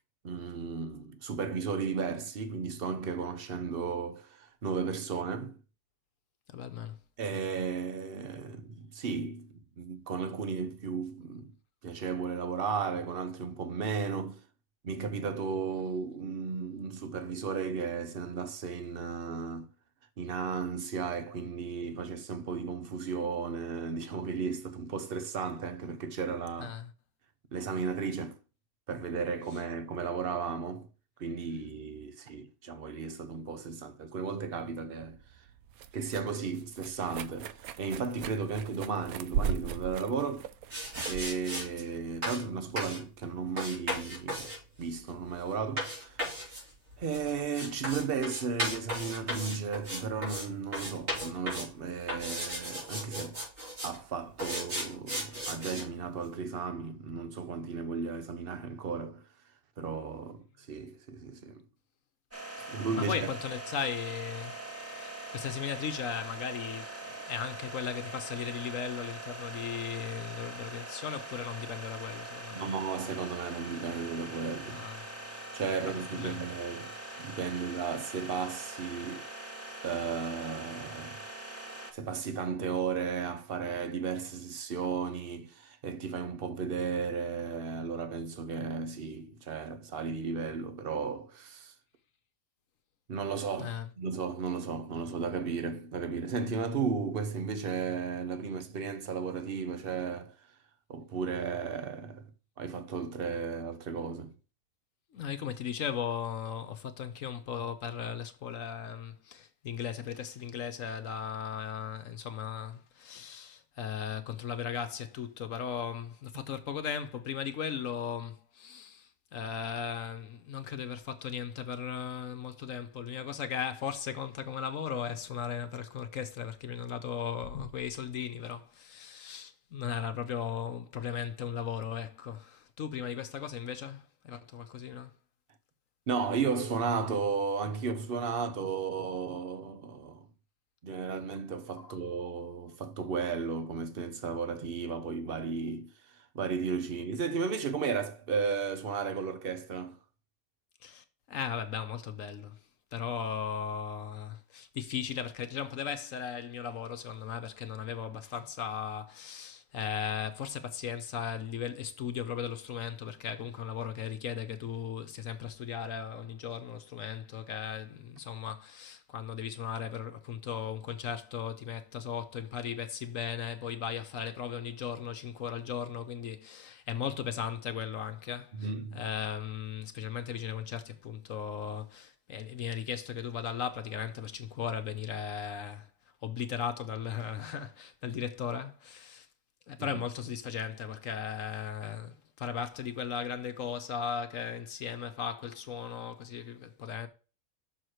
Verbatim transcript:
mh, supervisori diversi, quindi sto anche conoscendo nuove persone. Vabbè, almeno. E sì, con alcuni è più piacevole lavorare, con altri un po' meno. Mi è capitato un, un supervisore che se ne andasse in, eh, in ansia e quindi facesse un po' di confusione. Diciamo che lì è stato un po' stressante anche perché c'era la- Eh, l'esaminatrice per vedere come, come lavoravamo. Quindi sì, diciamo che lì è stato un po' stressante. Alcune volte capita che, che sia così stressante. E infatti credo che anche domani, domani devo andare al lavoro. E tra l'altro è una scuola che non ho mai visto, non ho mai lavorato. E ci dovrebbe essere l'esaminatrice, però non, non lo so, non lo so. Eh, anche se ha fatto, ha già esaminato altri esami, non so quanti ne voglia esaminare ancora, però sì, sì, sì, sì. Lui Ma poi a invece... quanto ne sai, questa seminatrice magari è anche quella che ti fa salire di livello all'interno di, dell'organizzazione oppure non dipende da quello, secondo te? No, secondo me non dipende da quello. Ah, Cioè, proprio dipende, dipende da se passi, eh, se passi tante ore a fare diverse sessioni e ti fai un po' vedere, allora penso che sì, cioè sali di livello, però non lo so, eh. non lo so, non lo so, non lo so, da capire, da capire. Senti, ma tu questa invece è la prima esperienza lavorativa, cioè, oppure hai fatto altre, altre cose? No, io come ti dicevo, ho fatto anche un po' per le scuole mm, di inglese, per i test di inglese da, eh, insomma, eh, controllare i ragazzi e tutto, però mm, l'ho fatto per poco tempo. Prima di quello, eh, non credo di aver fatto niente per eh, molto tempo. L'unica cosa che forse conta come lavoro è suonare per alcune orchestre perché mi hanno dato quei soldini, però non era proprio propriamente un lavoro, ecco. Tu prima di questa cosa invece hai fatto qualcosina? No, io ho suonato, anch'io ho suonato, generalmente ho fatto, ho fatto quello come esperienza lavorativa, poi vari, vari tirocini. Senti, ma invece com'era eh, suonare con l'orchestra? Eh, vabbè, beh, molto bello. Però difficile perché già non poteva essere il mio lavoro, secondo me, perché non avevo abbastanza, eh, forse pazienza il livello- e studio proprio dello strumento, perché comunque è un lavoro che richiede che tu stia sempre a studiare ogni giorno lo strumento, che insomma, quando devi suonare per appunto un concerto ti metta sotto, impari i pezzi bene, poi vai a fare le prove ogni giorno, cinque ore al giorno, quindi è molto pesante quello anche. Mhm. Ehm, specialmente vicino ai concerti, appunto, eh, viene richiesto che tu vada là praticamente per cinque ore a venire obliterato dal, dal direttore. Eh, però è molto soddisfacente perché fare parte di quella grande cosa che insieme fa quel suono così potente.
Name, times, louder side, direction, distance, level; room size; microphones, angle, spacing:
voice 1, 0.2-5.6 7.2-11.5 11.8-14.4 14.8-19.7 20.2-26.7 27.5-28.4 28.9-30.9 31.2-35.2 35.9-40.5 41.1-44.5 44.8-46.3 47.0-53.4 53.8-59.2 59.8-61.6 62.7-63.3 72.5-74.9 75.5-79.3 79.8-81.2 81.9-91.7 93.1-100.3 100.9-102.2 102.6-104.3 136.1-140.3 140.8-150.0 178.6-179.0 189.8-190.0, right 5 dB, 45° right, 1.0 m, -34 dB
voice 2, 6.5-7.0 26.6-26.9 62.6-64.6 64.9-67.0 67.3-72.7 74.7-75.0 75.8-76.4 93.6-93.9 105.1-135.1 141.8-142.0 150.8-152.6 152.9-185.9 186.2-189.3 189.7-197.1, left 8 dB, 70° left, 1.1 m, -37 dB
sound 1, 35.0-42.8, right 7 dB, 90° right, 1.0 m, -38 dB
sound 2, 40.7-41.7 42.2-42.4 42.8-43.0 43.6-50.5 50.7-51.7 52.1-54.0 54.4-55.8, equal, 65° right, 3.9 m, -36 dB
sound 3, 62.3-81.9, right 2 dB, 10° right, 1.4 m, -43 dB
6.4 x 4.7 x 6.2 m
omnidirectional pair, 1.5 m